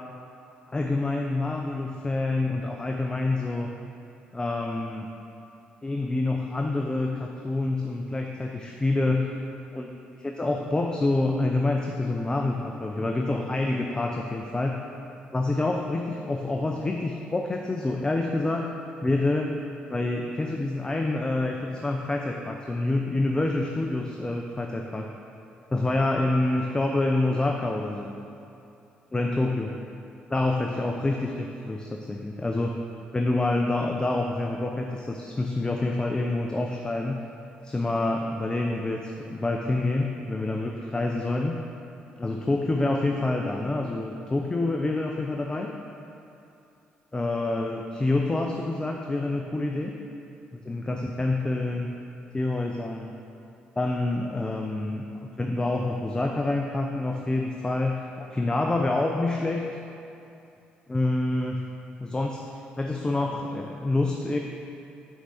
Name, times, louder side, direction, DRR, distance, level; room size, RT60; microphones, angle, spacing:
voice 1, 0.7-3.7 4.3-5.1 5.8-9.3 9.7-14.8 15.3-18.7 19.0-19.5 19.9-25.1 25.7-28.1 29.1-29.8 30.3-32.8 33.1-37.2 37.6-41.6 42.2-45.7 47.1-50.0 50.5-51.9 52.3-53.2 53.8-59.7 60.9-61.7 62.0-64.4, left 2 dB, 20° left, 2 dB, 0.6 m, -27 dB
6.4 x 4.8 x 6.4 m, 2.7 s
supercardioid pair, 65°, 4 cm